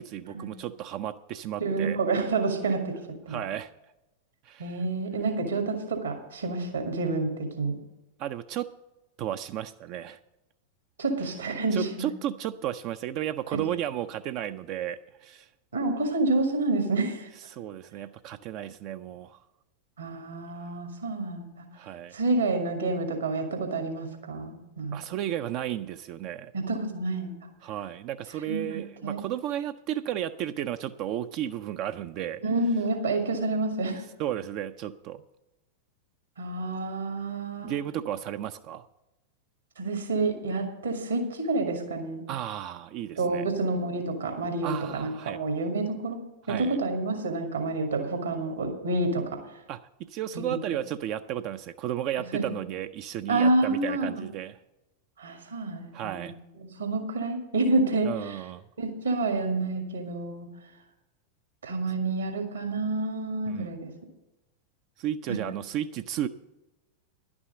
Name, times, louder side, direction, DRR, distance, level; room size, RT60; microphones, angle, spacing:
voice 1, 0.0-2.0 3.3-3.7 4.4-4.7 8.2-8.7 9.2-10.2 11.7-15.5 17.5-19.4 21.8-22.2 24.9-26.5 27.6-32.4 34.2-35.2 37.6-38.9 42.3-43.5 44.6-45.4 46.5-46.8 49.7-49.8 50.1-54.6 55.9-56.4 58.0-58.6 63.5-63.7 65.0-66.3, right 11 dB, 40° right, 10 dB, 0.4 m, -33 dB
voice 2, 1.6-3.0 3.3-3.4 4.6-7.8 11.0-12.1 13.5-13.6 15.7-17.3 20.0-21.5 22.1-25.0 26.5-27.3 28.5-29.2 32.4-34.0 36.4-37.7 39.8-42.3 43.2-46.2 46.5-49.4 50.3-50.4 52.3-52.5 53.3-54.2 55.2-56.3 56.8-58.4 58.8-60.5 61.6-63.9 65.3-65.4, right 2 dB, 70° right, 4 dB, 1.9 m, -28 dB
11.0 x 6.1 x 8.8 m, 0.96 s
figure-of-eight pair, 90°, 0 cm